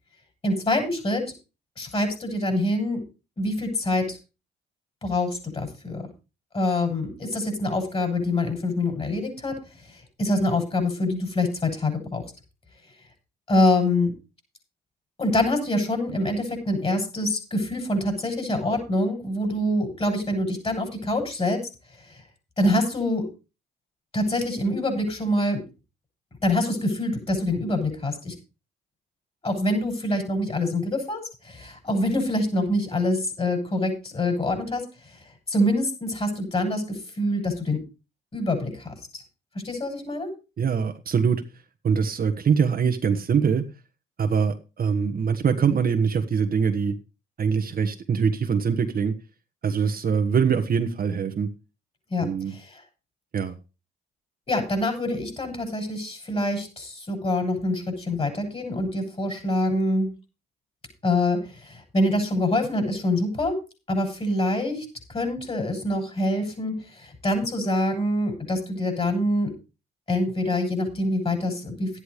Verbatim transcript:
Im zweiten Schritt schreibst du dir dann hin, wie viel Zeit brauchst du dafür? Ähm, ist das jetzt 'ne Aufgabe, die man in fünf Minuten erledigt hat? Ist das 'ne Aufgabe, für die du vielleicht zwei Tage brauchst? Ähm, und dann hast du ja schon im Endeffekt 'nen erstes Gefühl von tatsächlicher Ordnung, wo du, glaube ich, wenn du dich dann auf die Couch setzt, dann hast du tatsächlich im Überblick schon mal dann hast du das Gefühl, dass du den Überblick hast. Ich auch wenn du vielleicht noch nicht alles im Griff hast, auch wenn du vielleicht noch nicht alles, äh, korrekt, äh, geordnet hast, zumindestens hast du dann das Gefühl, dass du den Überblick hast. Verstehst du, was ich meine? Ja, absolut. Und das, äh, klingt ja auch eigentlich ganz simpel, aber, ähm, manchmal kommt man eben nicht auf diese Dinge, die eigentlich recht intuitiv und simpel klingen. Also, das, äh, würde mir auf jeden Fall helfen. Ja. Ähm, ja. Ja, danach würde ich dann tatsächlich vielleicht sogar noch 'nen Schrittchen weitergehen und dir vorschlagen, äh, wenn dir das schon geholfen hat, ist schon super, aber vielleicht könnte es noch helfen, dann zu sagen, dass du dir dann entweder je nachdem, wie weit das wie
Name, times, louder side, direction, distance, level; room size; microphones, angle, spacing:
voice 1, 0.4-1.2 1.8-3.0 3.4-4.2 5.0-6.1 6.5-9.5 10.2-12.2 13.5-14.1 15.2-21.6 22.6-23.3 24.1-25.6 26.4-28.3 29.4-34.8 35.5-37.8 38.3-38.9 39.1-39.2 39.6-40.3 52.1-52.8 54.5-60.1 61.0-63.5 63.9-69.5 70.1-72.0, left 1 dB, 30° left, 7.7 m, -25 dB
voice 2, 40.6-41.4 41.8-43.6 44.2-46.9 47.4-49.2 49.6-51.5 52.2-52.5 53.3-53.6, right 6 dB, 45° right, 1.4 m, -23 dB
12.5 x 10.0 x 4.9 m
cardioid pair, 90°, 20 cm